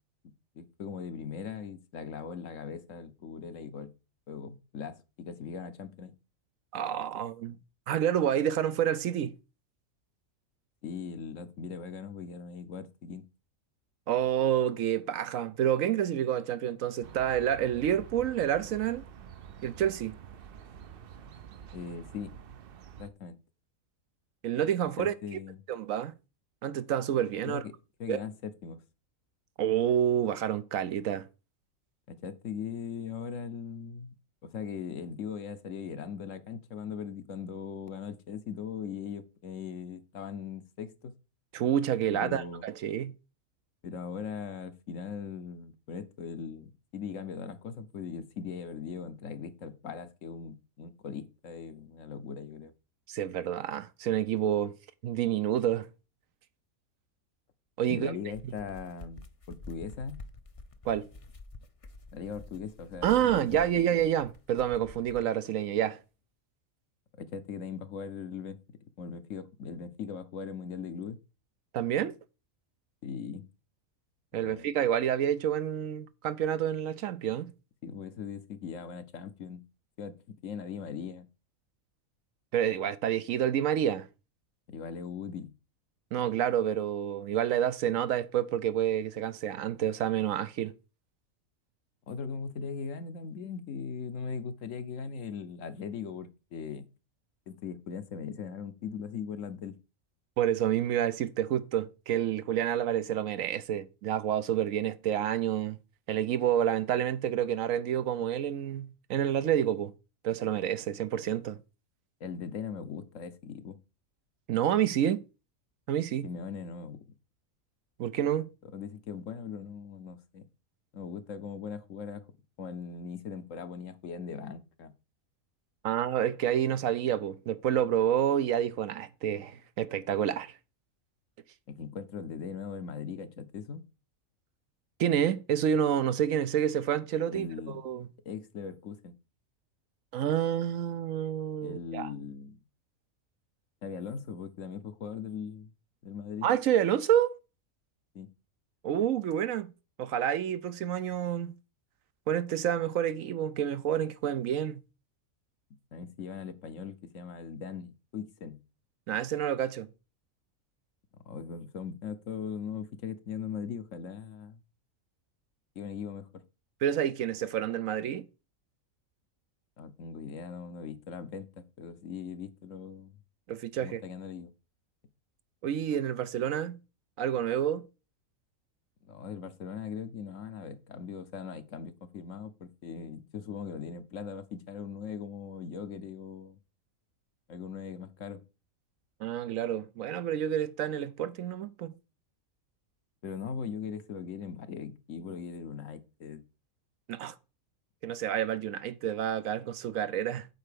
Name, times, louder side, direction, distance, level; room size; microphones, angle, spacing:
voice 1, 0.2-3.9 4.3-6.1 10.8-13.3 21.7-22.4 23.0-23.4 25.0-25.6 27.4-27.7 28.0-28.8 32.1-34.1 34.4-41.1 42.1-42.6 43.8-52.7 57.9-60.2 62.1-63.9 67.2-68.6 69.0-71.2 73.0-73.5 74.4-74.7 77.8-79.6 80.0-80.1 80.4-81.3 84.7-85.5 92.1-96.9 97.5-99.8 112.2-113.8 116.2-117.0 118.7-120.5 120.9-122.3 122.6-124.9 131.7-133.8 137.3-137.8 138.3-139.2 141.6-142.6 143.8-145.7 146.0-146.5 148.1-148.3 155.9-158.6 161.3-164.6 165.8-166.4 169.8-173.1 173.8-174.5 179.0-186.6 187.5-188.4 193.2-196.5, left 6 dB, 65° left, 1.2 m, -40 dB
voice 2, 6.7-7.6 7.9-9.3 14.1-19.1 19.6-20.1 24.4-25.1 25.7-26.1 26.6-27.6 28.1-28.2 29.6-31.3 41.5-43.1 53.1-54.7 55.0-55.9 57.8-58.1 60.9-61.1 63.0-66.0 71.7-72.1 74.3-77.5 82.5-84.1 86.1-90.7 100.4-105.8 106.1-109.9 110.2-111.6 114.5-115.2 115.9-116.3 118.0-118.5 125.8-130.5 135.0-138.1 140.1-142.1 146.4-147.3 148.8-149.7 150.0-151.5 152.3-154.8 159.1-159.9 166.8-168.2 173.5-174.0 175.6-176.8 177.2-177.8 189.2-191.9 197.1-197.3 198.0-200.5, right 10 dB, 75° right, 1.0 m, -28 dB
sound 1, 17.0-23.1, right 8 dB, 55° right, 0.6 m, -48 dB
sound 2, 58.1-65.3, left 2 dB, 35° left, 0.6 m, -49 dB
8.2 x 4.3 x 6.7 m
omnidirectional pair, 1.5 m